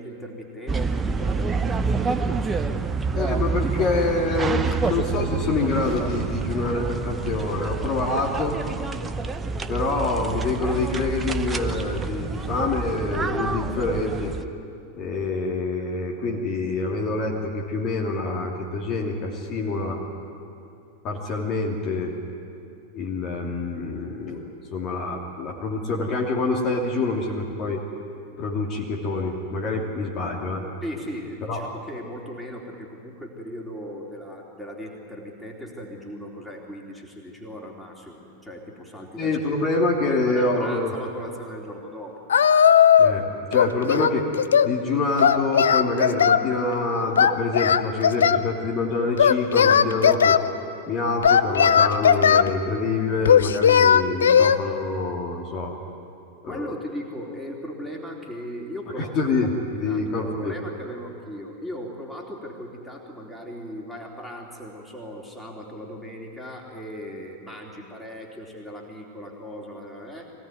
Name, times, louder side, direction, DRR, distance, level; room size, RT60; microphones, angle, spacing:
voice 1, 0.0-2.5 30.8-39.4 39.9-42.2 56.4-59.1 59.9-70.3, equal, 5° left, -2 dB, 3.6 m, -38 dB
sound 1, 0.7-14.4, right 4 dB, 15° right, 0.9 m, -27 dB
voice 2, 3.1-8.6 9.7-14.3 14.9-20.0 21.0-22.1 22.9-27.8 28.4-30.6 31.5-31.6 39.2-40.9 43.0-43.2 43.5-44.3 44.6-50.4 50.9-55.7 56.4-56.7 59.0-60.5, left 3 dB, 35° left, -1 dB, 2.8 m, -26 dB
Singing, 42.3-43.2 43.5-44.7 45.2-46.5 47.2-48.5 49.2-50.4 51.2-52.5 53.2-54.6, left 8 dB, 65° left, 0.6 m, -17 dB
23.5 x 17.5 x 9.6 m, 2.5 s
figure-of-eight pair, 90°, 0 cm